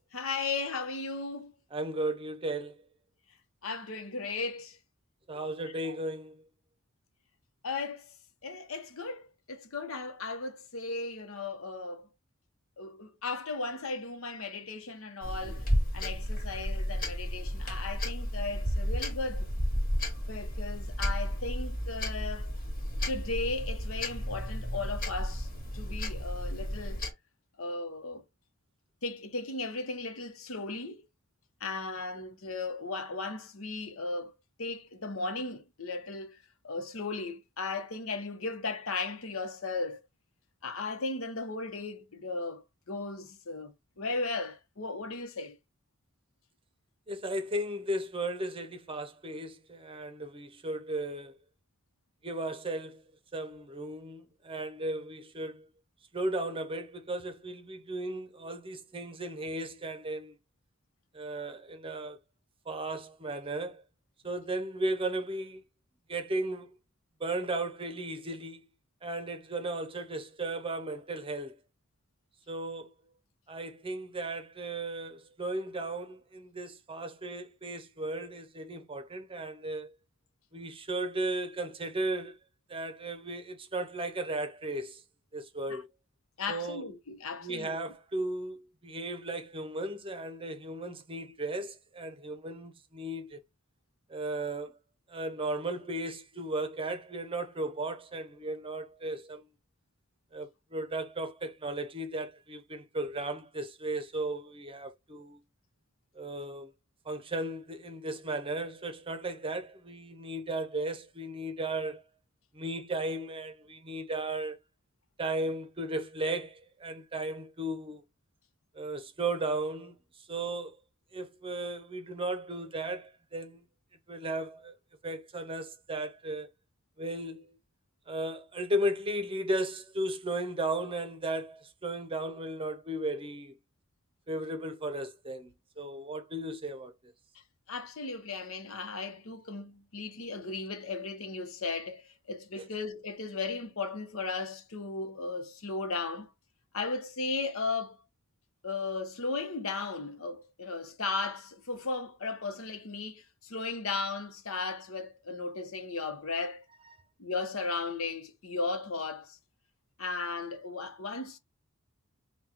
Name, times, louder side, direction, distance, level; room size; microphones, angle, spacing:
voice 1, 0.1-1.5 3.6-4.8 5.8-6.0 7.6-8.0 8.4-12.1 12.8-19.5 20.3-22.5 23.1-25.5 25.7-27.0 27.6-28.2 29.0-31.0 31.6-34.3 34.6-36.4 36.6-40.0 40.6-45.6 85.7-85.8 86.4-87.8 137.7-146.3 146.7-148.0 148.6-156.6 157.2-159.4 160.0-161.4, left 3 dB, 85° left, 0.9 m, -36 dB
voice 2, 1.7-2.8 5.3-6.4 47.1-51.3 52.2-53.0 53.3-55.7 56.1-60.4 61.1-62.2 62.7-63.8 64.2-65.6 66.1-66.8 67.2-68.6 69.0-71.6 72.5-72.9 73.5-79.9 80.5-82.4 82.7-85.0 85.3-85.9 86.5-86.8 87.4-93.4 94.1-94.8 95.1-99.4 100.3-105.4 106.1-106.7 107.1-112.0 112.5-114.6 115.2-118.0 118.7-120.8 121.1-123.6 124.1-124.7 125.0-126.5 127.0-127.5 128.1-133.5 134.3-136.9, right 2 dB, 25° right, 0.7 m, -35 dB
sound 1, 15.2-27.1, equal, 45° left, 1.9 m, -32 dB
5.8 x 2.3 x 2.9 m
head